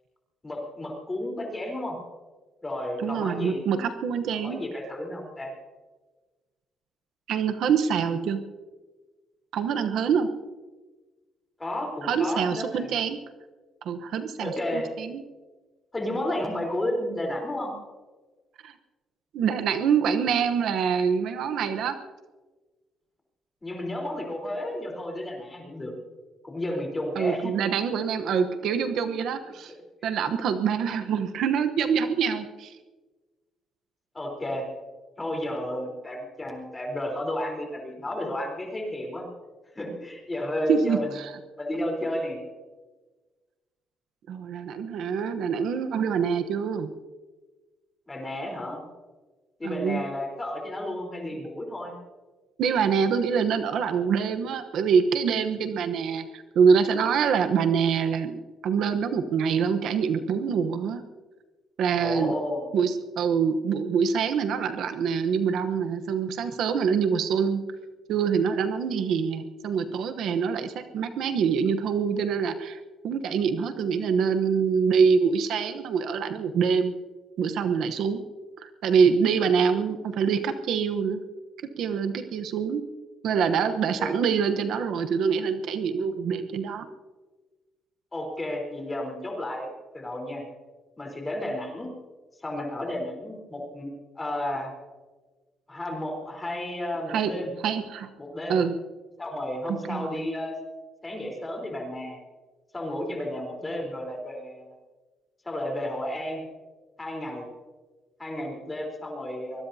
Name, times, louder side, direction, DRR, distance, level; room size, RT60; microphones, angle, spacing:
voice 1, 0.4-2.0 2.6-3.9 4.3-5.5 11.6-12.9 14.4-14.9 15.9-17.7 23.6-25.9 26.4-27.6 29.7-29.8 34.1-34.7 35.2-39.2 39.7-41.1 41.6-42.4 48.1-48.8 49.6-51.9 61.9-62.7 84.0-84.1 88.1-89.7 89.9-90.4 91.0-91.9 92.4-94.7 95.7-97.5 98.2-98.6 99.2-100.5 101.0-102.2 102.7-104.7 105.4-106.4 107.0-107.5 108.2-109.6, left 1 dB, 15° left, 1 dB, 4.0 m, -32 dB
voice 2, 3.0-4.6 7.3-8.4 9.5-10.3 12.0-13.2 13.8-15.2 18.6-18.7 19.3-22.0 27.1-29.7 30.0-32.7 40.7-41.3 44.3-46.9 49.6-50.0 52.6-61.0 61.8-62.3 62.7-67.6 68.1-72.8 73.0-76.9 77.4-78.2 78.6-81.2 81.8-82.8 83.2-86.9 97.1-97.3 97.6-98.1 98.5-98.8 99.7-100.1, right 6 dB, 70° right, 8 dB, 1.0 m, -25 dB
24.0 x 21.0 x 2.8 m, 1.3 s
cardioid pair, 150°, 0 cm